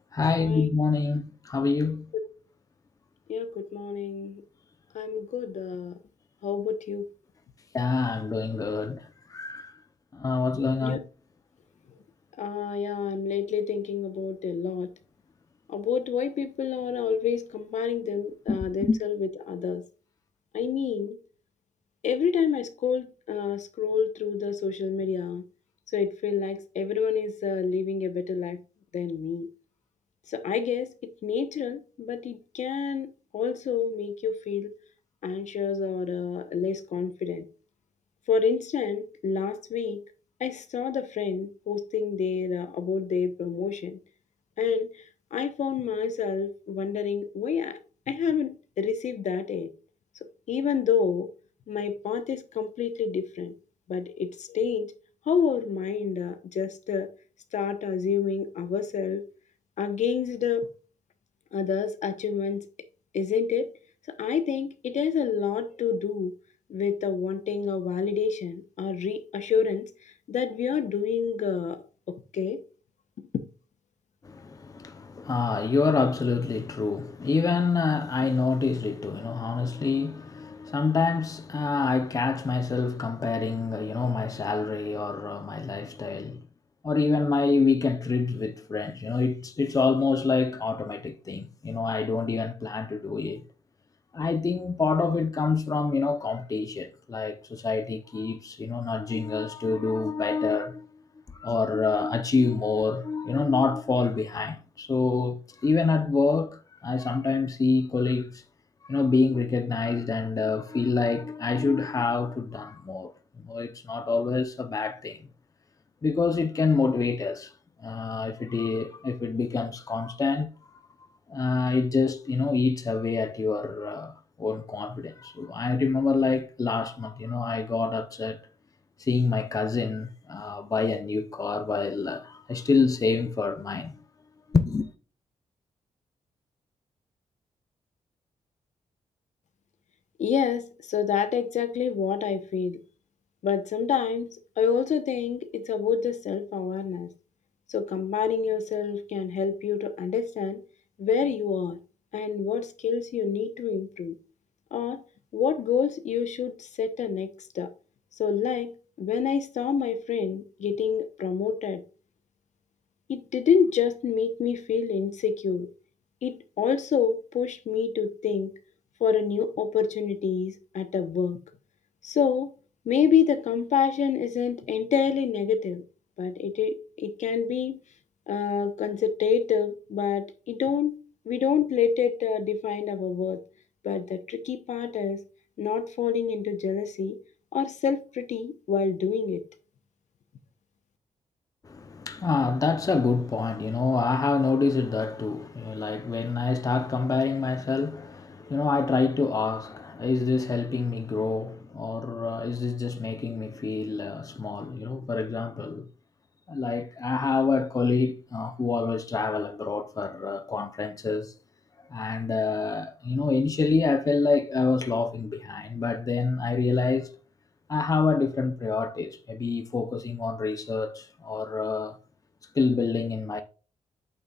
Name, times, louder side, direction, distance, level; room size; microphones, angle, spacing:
voice 1, 0.1-2.1 7.7-9.8 10.1-11.0 18.5-19.0 74.2-86.4 86.8-93.4 94.1-100.9 101.4-108.4 108.8-113.1 113.4-115.2 116.0-117.5 117.8-120.5 121.3-124.1 124.4-128.4 129.0-133.9 134.5-134.9 191.6-205.9 206.5-211.3 211.9-217.1 217.7-222.0 222.5-223.4, left 4 dB, 25° left, 0.8 m, -27 dB
voice 2, 3.3-4.4 4.9-5.9 6.4-7.1 10.8-11.0 12.4-14.9 15.7-19.8 20.5-21.2 22.0-25.4 25.9-28.6 28.9-29.5 30.3-30.9 31.2-34.7 35.2-37.4 38.3-40.0 40.4-44.0 44.6-44.9 45.3-47.8 48.1-49.7 50.5-51.3 51.7-53.5 53.9-54.9 55.3-57.1 57.5-59.2 59.8-60.7 61.5-62.6 63.1-63.7 64.2-66.3 66.7-69.9 70.3-71.8 72.3-72.6 140.2-142.8 143.4-144.3 144.6-147.1 147.7-150.6 151.0-151.8 152.1-154.2 154.7-155.0 155.3-157.7 158.2-158.7 159.0-161.8 163.1-165.7 166.2-168.5 169.0-171.4 172.0-172.5 172.9-175.8 176.2-177.8 178.3-181.0 181.3-183.4 183.8-185.2 185.6-187.2 187.5-189.4, left 7 dB, 70° left, 1.1 m, -28 dB
8.7 x 6.9 x 2.4 m
wide cardioid pair, 140°, 13 cm